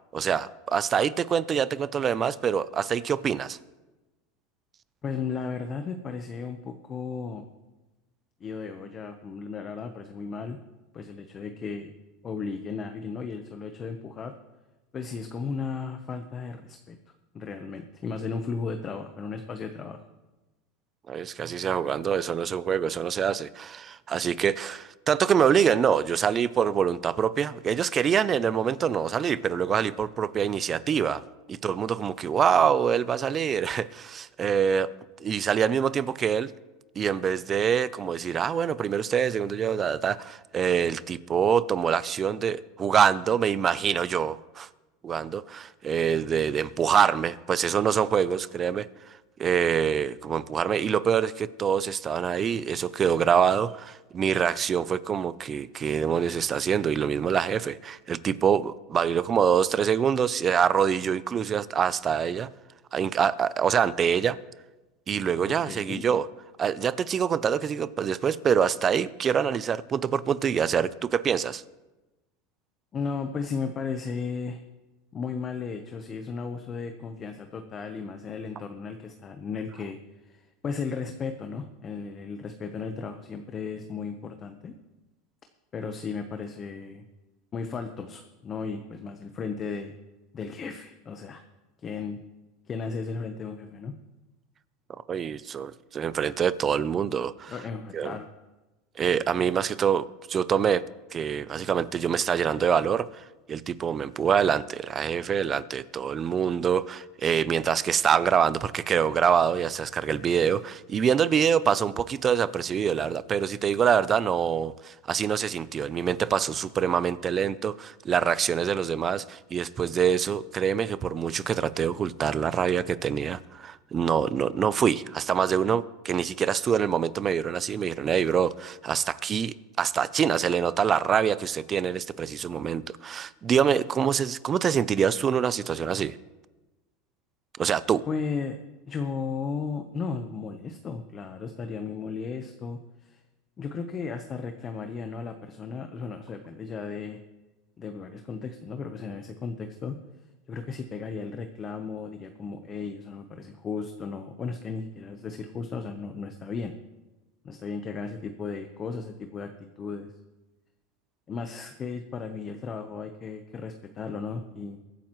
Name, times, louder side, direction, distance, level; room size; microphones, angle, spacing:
voice 1, 0.1-3.6 21.1-31.2 31.5-34.9 35.2-36.5 37.0-44.7 45.0-48.9 49.4-62.5 62.9-64.4 65.1-66.3 66.6-71.6 95.1-97.5 97.9-98.1 99.0-100.8 101.1-136.2 137.6-138.0, right 7 dB, 30° right, 0.5 m, -25 dB
voice 2, 5.0-7.5 8.4-10.6 10.9-11.9 12.2-14.3 14.9-17.0 17.3-20.0 65.7-66.0 72.9-74.6 75.1-80.0 80.2-84.7 85.7-87.0 87.5-89.9 90.3-91.4 91.8-92.2 92.7-93.9 97.5-98.3 138.1-138.6 138.9-143.2 143.6-147.2 147.8-150.0 150.5-156.7 157.4-159.5 159.8-160.1 161.3-164.8, left 5 dB, 30° left, 1.0 m, -35 dB
22.5 x 9.0 x 3.1 m
supercardioid pair, 115°, 0 cm